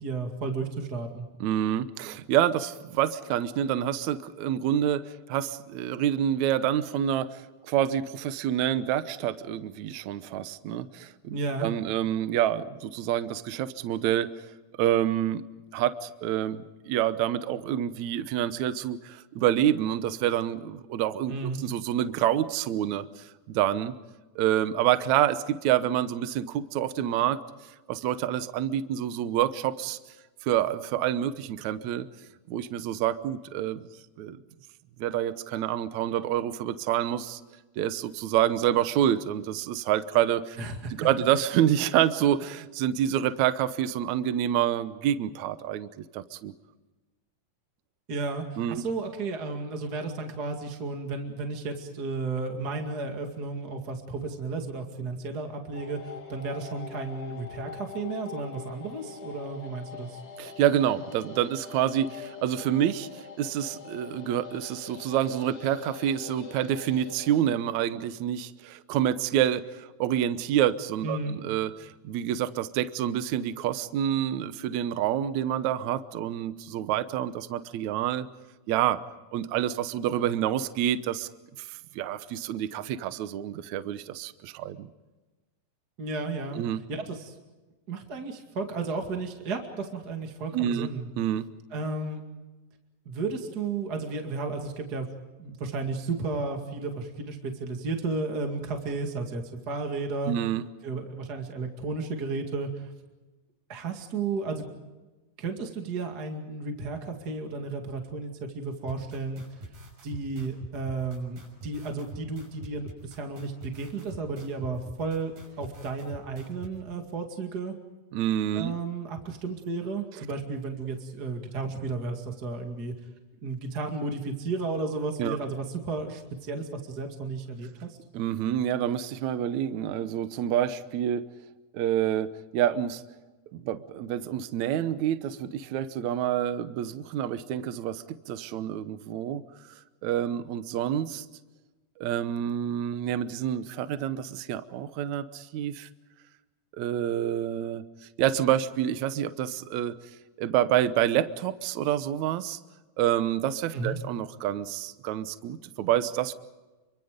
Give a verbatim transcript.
ja, voll durchzustarten. Mhm. Ja, das weiß ich gar nicht, ne? Dann hast du k im Grunde hast äh, reden wir ja dann von 'ner quasi professionellen Werkstatt irgendwie schon fast, ne? Ja. Dann, ähm, ja, sozusagen das Geschäftsmodell, ähm, hat, ähm, ja, damit auch irgendwie finanziell zu überleben und das wäre dann oder auch irgendwie Mhm. so so 'ne Grauzone dann. Ähm, aber klar, es gibt ja, wenn man so 'n bisschen guckt so auf dem Markt, was Leute alles anbieten, so so Workshops für für allen möglichen Krempel, wo ich mir so sage: „Gut, äh, w wer da jetzt, keine Ahnung, 'n paar hundert Euro für bezahlen muss, der ist sozusagen selber schuld.“ Und das ist halt grade grade das finde ich halt so sind diese Repair-Cafés so 'n angenehmer Gegenpart eigentlich dazu. Ja. Ach Mhm. so, okay, ähm, also wäre das dann quasi schon, wenn wenn ich jetzt, äh, meine Eröffnung auf was Professionelles oder finanzieller ablege, dann wäre das schon kein Repair-Café mehr, sondern was anderes? Oder wie meinst du das? Ja, genau. Dann dann ist quasi also für mich ist es, äh, gehö ist es sozusagen so 'n Repair-Café ist so per definitionem eigentlich nicht kommerziell orientiert, sondern, Mhm. äh, wie gesagt, das deckt so 'n bisschen die Kosten für den Raum, den man da hat und so weiter und das Material. Ja, und alles, was so darüber hinausgeht, das f ja, fließt so in die Kaffeekasse, so ungefähr würde ich das beschreiben. Ja, ja. Mhm. Ja, das macht eigentlich vollk also auch wenn ich ja, das macht eigentlich vollkommen Mhm, Sinn. mhm. Ähm, würdest du also wir wir haben also es gibt ja w wahrscheinlich super viele verschiedene spezialisierte, ähm, Cafés, also jetzt für Fahrräder, Mhm. für wahrscheinlich elektronische Geräte. Hast du also könntest du dir ein Repair-Café oder 'ne Reparaturinitiative vorstellen, die, ähm die also die du die dir bisher noch nicht begegnet ist, aber die aber voll auf deine eigenen, äh, Vorzüge, Mhm. ähm, abgestimmt wäre? Zum Beispiel, wenn du jetzt, äh, Gitarrenspieler wärst, dass da irgendwie 'n Gitarrenmodifizierer oder so was Ja. wäre, also was super Spezielles, was du selbst noch nicht erlebt hast? Mhm, ja, da müsste ich mal überlegen. Also zum Beispiel, äh, ja, ums b b wenn's ums Nähen geht, das würde ich vielleicht sogar mal besuchen, aber ich denke, so was gibt es schon irgendwo. Ähm, und sonst, ähm, ja, mit diesen Fahrrädern, das ist ja auch relativ äh, ja, zum Beispiel, ich weiß nicht, ob das, äh, bei bei bei Laptops oder so was, ähm, das wäre vielleicht auch Mhm. noch ganz ganz gut, wobei es das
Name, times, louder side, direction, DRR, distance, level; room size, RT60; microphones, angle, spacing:
voice 1, 0.0-1.3 11.3-11.7 21.3-21.6 40.6-41.1 48.1-60.2 71.0-71.3 86.0-86.6 86.9-87.4 87.9-91.1 91.7-92.2 93.1-95.1 95.4-100.3 100.8-102.9 103.7-104.7 105.4-109.4 110.0-117.8 118.5-122.9 123.4-128.0 153.7-154.0, right 3 dB, 30° right, 3 dB, 2.0 m, -33 dB
voice 2, 1.4-11.3 11.6-14.5 14.8-15.4 15.7-21.3 21.6-23.9 24.3-27.4 27.9-30.0 30.4-32.1 32.5-33.9 34.2-34.4 35.0-37.4 37.8-40.6 41.0-45.9 46.1-46.5 48.6-48.8 60.4-78.3 78.7-79.0 79.3-81.3 81.7-84.9 86.5-86.8 90.5-90.9 91.2-91.5 100.3-100.6 118.1-118.7 125.2-125.4 128.1-131.2 131.7-133.0 133.5-139.4 140.0-141.2 142.0-145.9 146.8-147.8 148.2-149.9 150.4-152.6 153.0-156.3, right 11 dB, 85° right, 12 dB, 1.6 m, -27 dB
sound 1, 55.7-67.4, left 6 dB, 35° left, 3.3 m, -43 dB
sound 2, 108.9-116.7, right 1 dB, 60° right, 7.9 m, -44 dB
30.0 x 24.5 x 5.2 m, 1.2 s
omnidirectional pair, 4.8 m